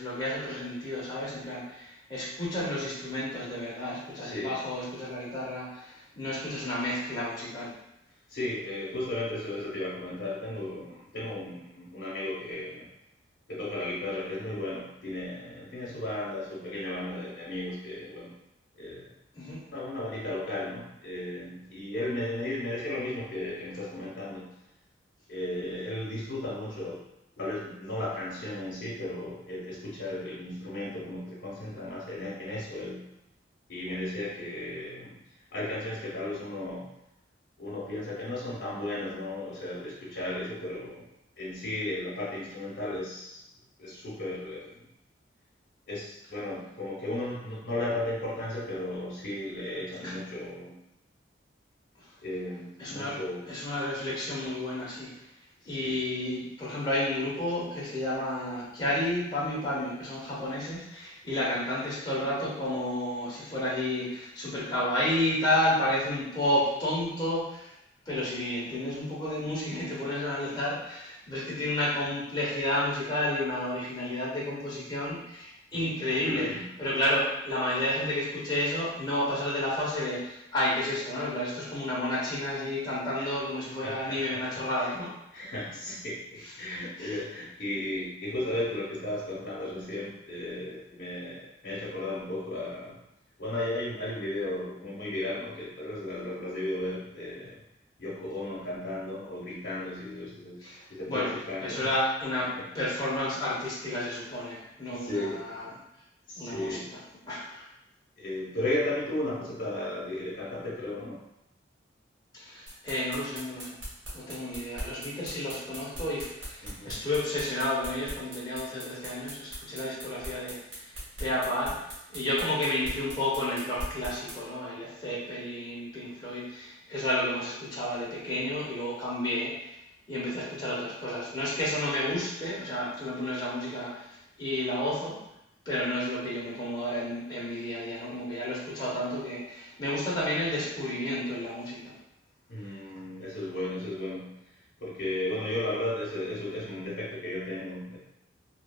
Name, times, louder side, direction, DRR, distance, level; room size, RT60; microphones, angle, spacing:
voice 1, 0.0-7.7 15.9-16.0 19.3-19.6 50.0-50.1 52.8-53.1 53.5-55.1 55.7-67.7 68.1-76.5 76.8-85.1 87.0-87.1 100.6-101.3 101.6-102.5 102.7-105.6 106.4-106.8 107.3-107.7 112.3-113.8 114.1-129.7 130.1-135.2 135.7-141.9, left 1 dB, 25° left, -7 dB, 0.7 m, -31 dB
voice 2, 4.2-4.5 8.3-12.9 13.5-18.3 18.7-19.1 19.6-24.5 25.3-27.0 27.4-33.1 33.7-35.2 35.5-36.9 37.6-41.0 41.4-43.4 43.8-44.9 45.9-50.8 52.2-53.5 55.6-56.0 75.7-75.8 76.2-76.7 83.2-83.4 83.8-84.4 84.8-84.9 85.3-93.0 93.4-97.6 98.0-100.6 100.9-101.9 102.6-102.7 104.9-105.4 106.3-106.9 108.2-111.2 116.6-116.9 142.5-144.3 144.8-148.0, left 1 dB, 70° left, -8 dB, 0.7 m, -35 dB
sound 1, 112.7-124.4, equal, 90° right, 1.1 m, -39 dB
2.8 x 2.3 x 2.2 m, 0.83 s
head